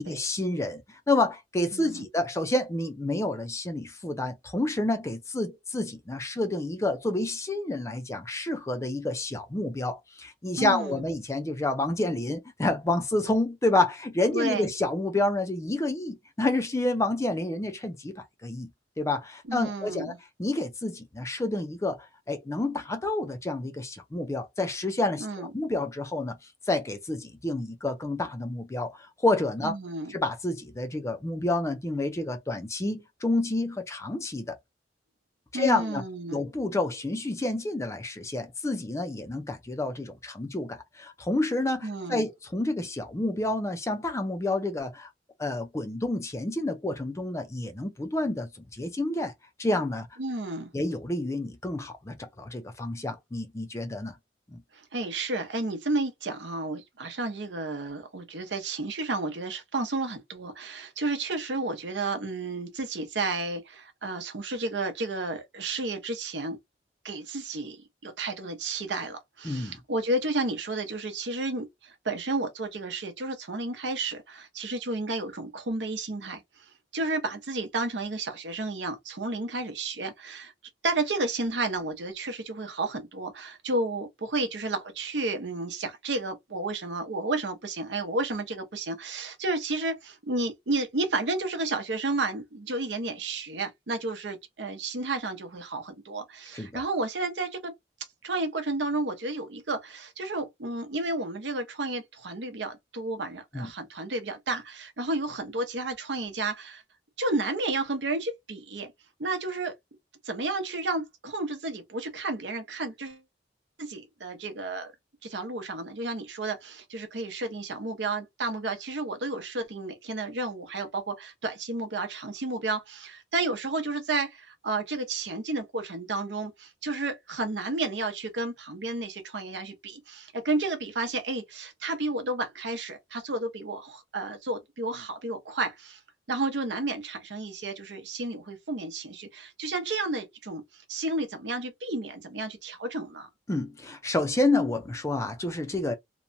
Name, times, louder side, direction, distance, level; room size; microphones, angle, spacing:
voice 1, 0.0-18.7 19.0-26.4 26.7-29.8 30.1-34.6 35.5-36.0 36.3-45.1 45.4-49.3 49.6-50.1 50.7-54.2 54.5-54.6 69.4-69.7 96.5-96.8 103.5-103.7 143.5-145.9, left 2 dB, 15° left, 0.4 m, -29 dB
voice 2, 1.7-2.1 10.6-11.0 14.3-14.7 19.5-20.2 25.2-25.5 29.6-30.1 35.5-36.4 41.8-42.2 50.2-50.7 54.7-66.6 67.0-67.8 68.0-76.4 76.9-80.5 80.8-97.7 98.2-106.8 107.2-108.9 109.2-109.7 110.2-113.2 113.8-114.9 115.2-136.0 136.3-143.3, right 2 dB, 80° right, 0.8 m, -32 dB
2.9 x 2.1 x 2.5 m
head